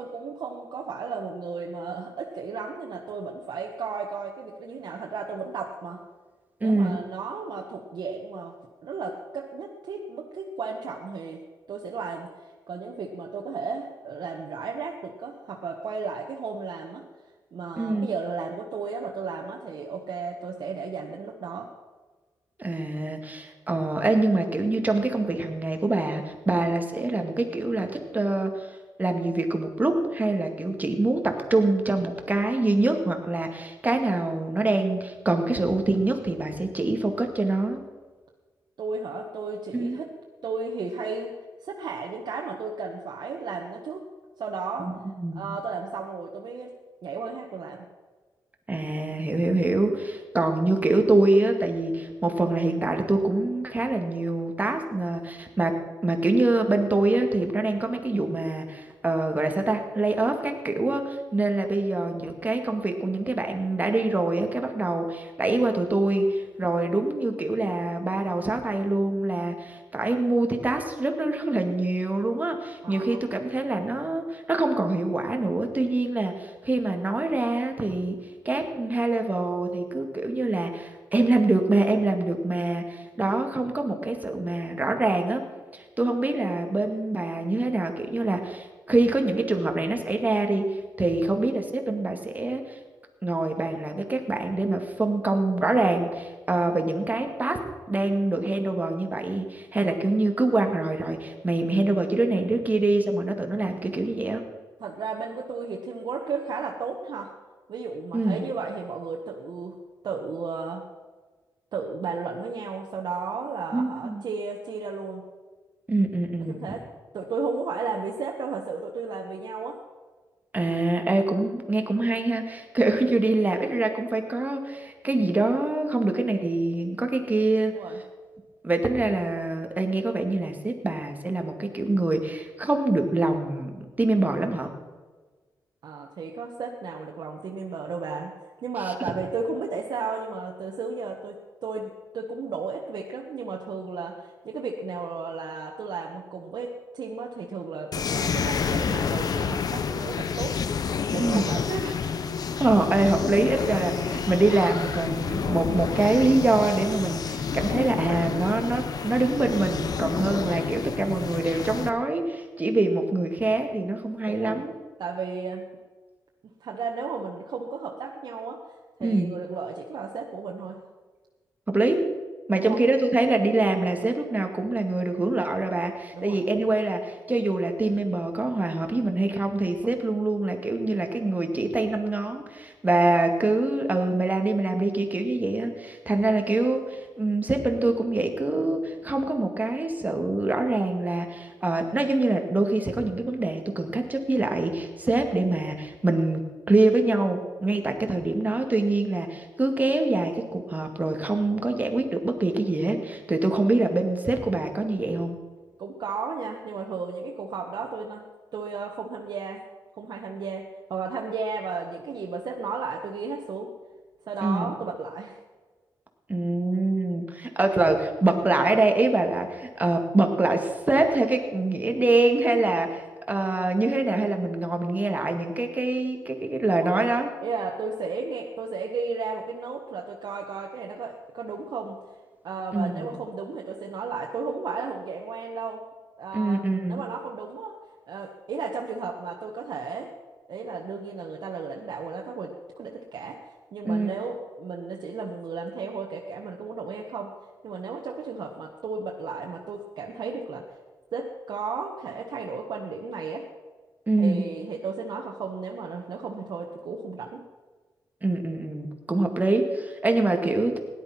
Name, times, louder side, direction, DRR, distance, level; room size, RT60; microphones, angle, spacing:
voice 1, 0.0-6.0 6.6-8.5 8.8-11.4 11.7-17.0 17.5-21.7 38.8-40.1 40.4-41.4 41.6-44.1 44.4-44.9 45.3-46.7 47.0-47.8 72.8-73.2 104.8-107.3 107.7-109.8 110.0-110.9 111.7-115.2 116.5-116.8 117.1-119.8 125.2-125.3 127.7-128.0 135.8-150.6 151.1-152.2 164.3-164.6 165.0-165.7 166.6-168.6 169.0-170.8 172.5-172.8 176.1-176.4 205.8-208.3 208.5-209.6 209.9-213.7 214.3-215.4 226.7-227.1 227.4-232.0 232.4-235.8 236.2-237.8 238.1-240.1 240.5-243.4 243.7-247.3 247.6-250.6 251.1-253.5 254.2-257.4, right 4 dB, 75° right, 0 dB, 1.5 m, -34 dB
voice 2, 6.6-7.0 17.8-18.1 22.6-37.8 39.7-40.0 44.8-44.9 45.2-45.6 48.7-55.7 56.0-78.2 78.5-85.4 85.7-92.8 93.2-97.6 97.9-104.4 108.1-108.4 113.7-114.2 115.9-116.7 120.5-127.7 128.6-134.7 138.8-138.9 151.2-151.6 152.6-164.7 169.0-169.3 171.7-172.0 172.5-196.4 196.7-205.4 214.4-214.7 216.3-227.3 232.7-233.2 236.3-237.0 243.8-244.1 254.1-254.4 258.2-260.8, right 2 dB, 25° right, 4 dB, 2.1 m, -25 dB
sound 1, 147.9-161.9, left 6 dB, 60° left, 0.8 m, -29 dB
17.0 x 11.5 x 5.9 m, 1.4 s
cardioid pair, 105°, 7 cm